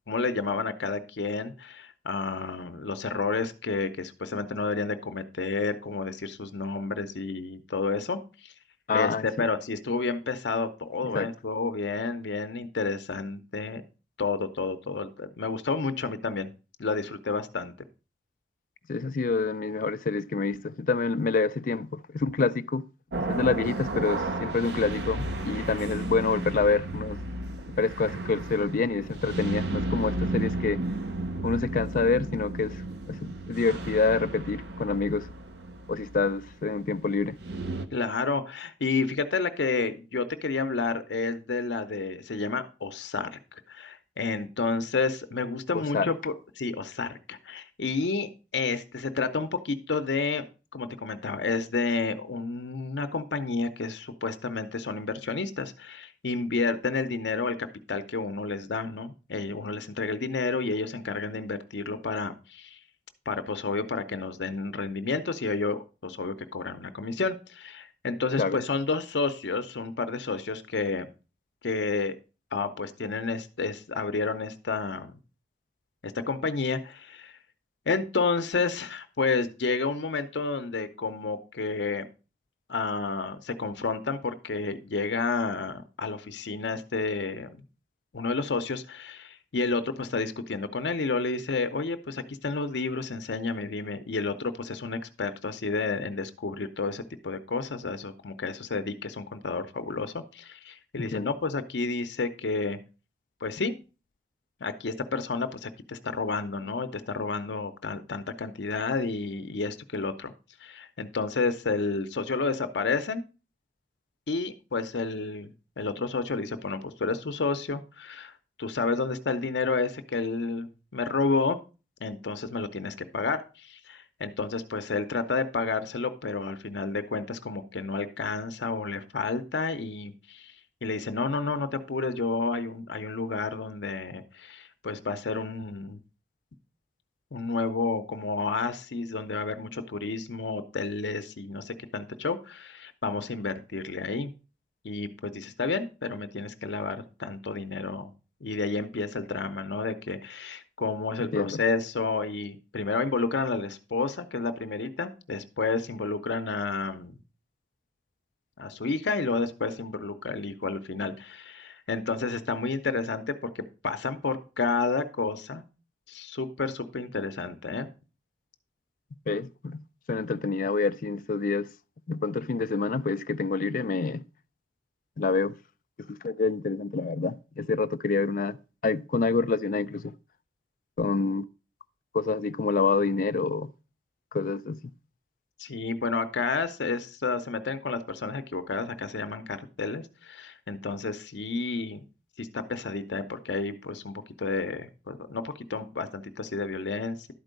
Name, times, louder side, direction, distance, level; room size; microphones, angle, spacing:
voice 1, 0.1-8.5 8.9-13.8 14.2-16.5 16.8-17.7 37.9-50.4 50.7-57.6 57.9-62.8 63.3-71.1 71.6-72.1 72.5-75.1 76.0-77.4 77.9-82.1 82.7-87.5 88.1-102.8 103.4-103.7 104.6-110.3 110.6-113.2 114.3-118.3 118.6-121.6 122.0-130.5 130.8-136.0 137.3-144.3 144.8-148.1 148.4-157.1 158.6-163.5 163.8-165.6 166.1-167.9 185.6-192.0 192.4-197.3, left 4 dB, 80° left, 0.7 m, -30 dB
voice 2, 8.9-9.3 11.1-11.3 18.9-22.8 23.3-27.2 27.8-30.8 31.4-32.8 33.1-35.3 35.9-37.4 45.7-46.1 68.4-68.6 101.0-101.3 151.3-151.6 169.3-169.8 170.1-171.7 172.1-174.2 175.2-175.5 176.1-178.6 178.8-180.1 181.0-181.5 182.1-183.7 184.3-184.8, left 4 dB, 50° left, 0.4 m, -27 dB
sound 1, 23.1-37.9, right 2 dB, 70° right, 0.8 m, -33 dB
11.5 x 4.5 x 5.1 m
head